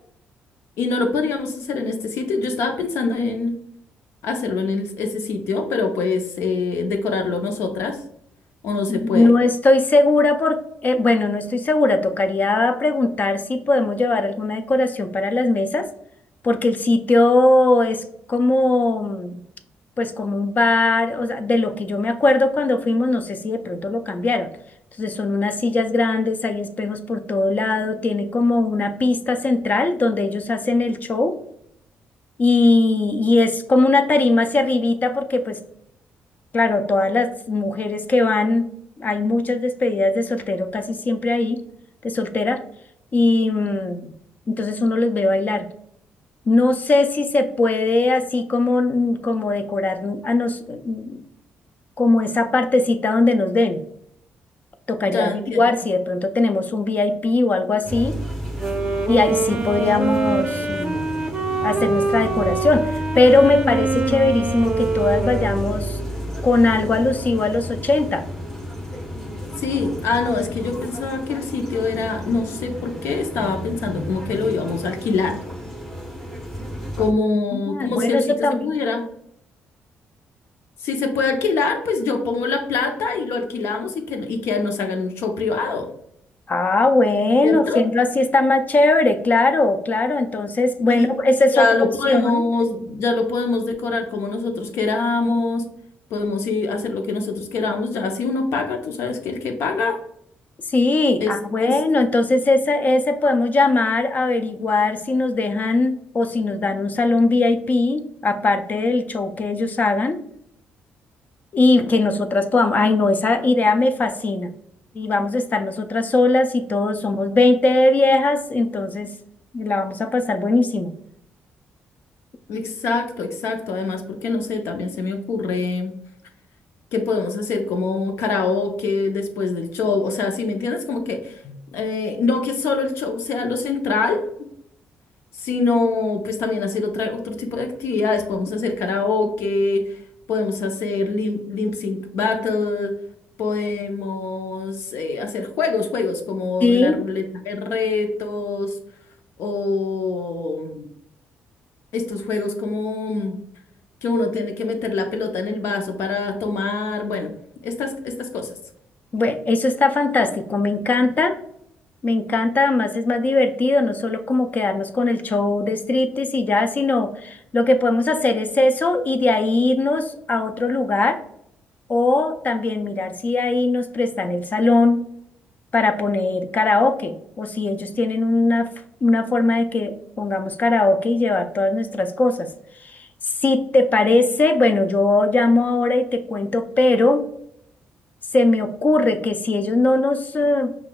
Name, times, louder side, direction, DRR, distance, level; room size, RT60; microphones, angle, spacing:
voice 1, 0.8-3.5 4.2-8.0 8.6-9.3 55.1-55.6 69.6-75.4 77.0-78.3 78.6-79.1 80.8-85.9 87.4-87.8 90.9-91.1 91.5-95.6 96.1-100.0 101.2-101.3 101.6-101.8 122.5-125.9 126.9-131.4 131.7-134.2 135.3-140.0 140.3-142.9 143.4-148.8 149.4-150.9 151.9-153.4 154.0-157.3 157.6-158.5, left 4 dB, 80° left, 5 dB, 0.6 m, -24 dB
voice 2, 8.9-15.9 16.4-19.4 20.0-24.5 25.0-31.4 32.4-35.6 36.5-38.7 39.0-41.6 42.0-42.6 43.1-44.1 44.5-45.7 46.5-51.2 52.0-53.8 54.9-55.3 55.6-58.2 59.1-61.0 61.6-66.0 66.4-68.2 77.5-78.8 86.5-92.4 100.7-110.2 111.5-114.5 114.9-119.1 119.5-120.9 131.5-131.6 146.6-147.0 159.1-161.4 162.0-171.2 171.9-175.0 175.7-178.7 179.0-182.5 182.8-183.1 183.4-187.3 188.3-190.7, left 2 dB, 40° left, 8 dB, 0.4 m, -20 dB
sound 1, 57.9-77.1, left 1 dB, 10° left, 0.8 m, -31 dB
Wind instrument woodwind instrument, 58.5-66.2, right 3 dB, 25° right, 0.5 m, -25 dB
5.7 x 2.3 x 2.2 m, 0.72 s
cardioid pair, 85°, 4 cm